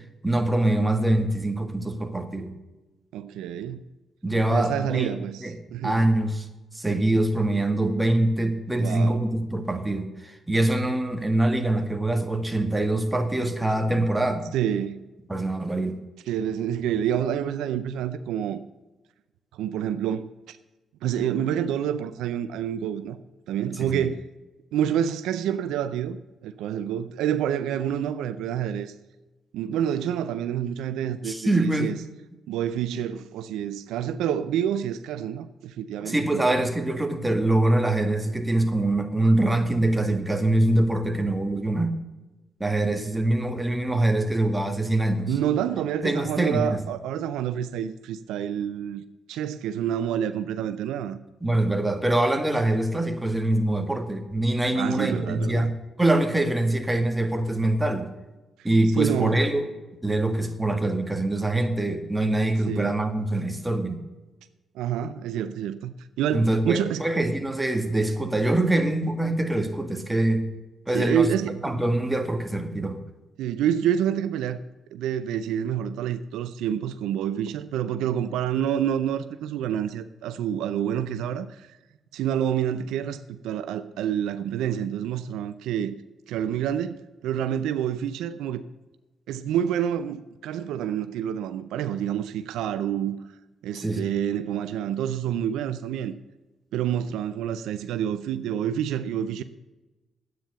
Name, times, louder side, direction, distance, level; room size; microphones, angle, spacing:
voice 1, 0.2-2.5 4.2-5.1 5.4-5.5 5.8-6.5 6.7-14.5 15.3-16.0 23.7-24.0 31.2-31.9 36.0-42.0 42.6-45.3 46.0-46.8 51.4-58.1 58.6-59.7 60.0-64.0 66.3-70.5 70.9-71.3 71.6-73.0 93.8-94.1, right 1 dB, 15° right, 2.0 m, -24 dB
voice 2, 3.1-3.8 4.5-6.1 8.8-9.2 14.5-15.0 16.3-18.6 19.5-20.6 21.0-23.2 23.5-24.2 24.7-28.9 29.5-32.0 32.5-36.5 45.3-49.0 49.3-51.2 54.7-55.7 59.0-59.4 62.7-63.0 64.7-67.0 70.9-71.6 73.4-74.6 74.9-81.8 82.1-86.0 86.3-88.6 89.3-93.2 93.6-96.2 96.7-99.4, right 9 dB, 85° right, 0.5 m, -28 dB
10.5 x 9.2 x 6.9 m
supercardioid pair, 55°, 0 cm